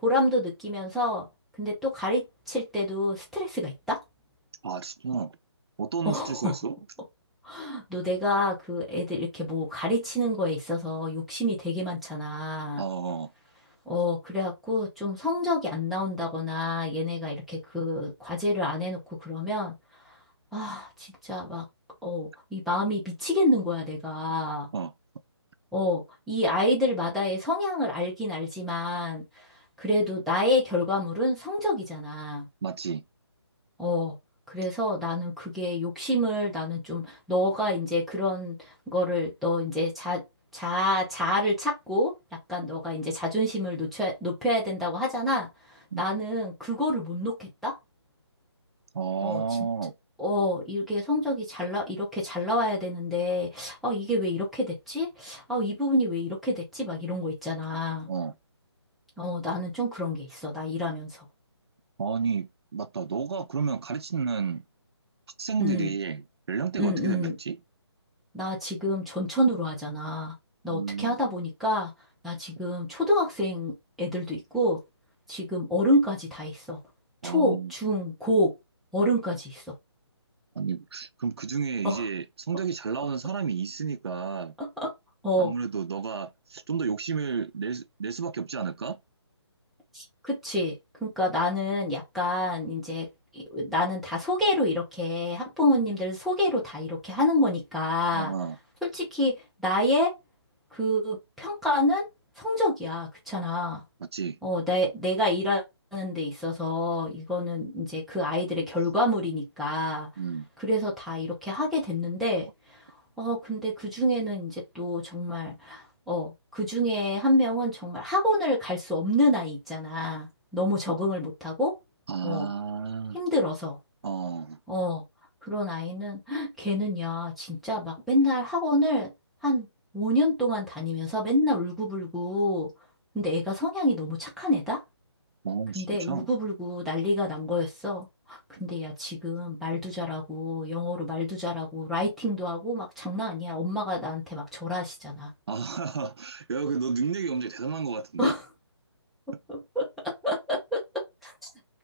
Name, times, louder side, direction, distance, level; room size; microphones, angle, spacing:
voice 1, 0.0-1.3 1.6-4.0 6.0-6.5 7.4-12.8 13.9-19.7 20.5-21.6 22.0-24.7 25.7-29.2 29.8-32.5 33.8-34.2 34.5-38.6 38.9-40.2 40.5-42.1 42.5-45.5 46.0-47.7 49.2-49.4 50.2-58.1 59.2-61.2 65.6-65.9 66.8-67.4 68.3-70.3 70.6-71.9 72.2-74.8 75.3-76.8 77.2-78.5 78.9-79.6 81.8-82.0 84.6-84.9 85.2-85.5 89.9-90.7 91.0-93.1 93.3-98.3 98.9-100.1 100.7-102.1 102.4-103.8 104.4-105.6 105.9-110.1 110.6-112.5 113.2-120.3 120.5-121.8 122.2-122.5 123.1-123.8 124.7-125.0 125.4-129.1 129.4-129.7 129.9-132.7 133.1-134.8 135.7-145.3 148.2-148.4 149.5-150.8 151.2-151.3, left 1 dB, ahead, 0.5 m, -28 dB
voice 2, 4.6-5.4 5.8-6.8 12.7-13.3 24.7-24.9 32.6-33.0 45.9-46.0 48.9-49.9 58.1-58.4 62.0-64.6 65.4-67.6 70.7-71.2 77.2-77.7 80.6-84.5 85.4-89.0 98.1-98.6 104.1-104.4 110.2-110.5 122.1-123.2 124.0-124.6 135.4-136.3 145.5-148.3, right 6 dB, 65° right, 0.4 m, -31 dB
2.6 x 2.4 x 3.7 m
figure-of-eight pair, 155°, 15 cm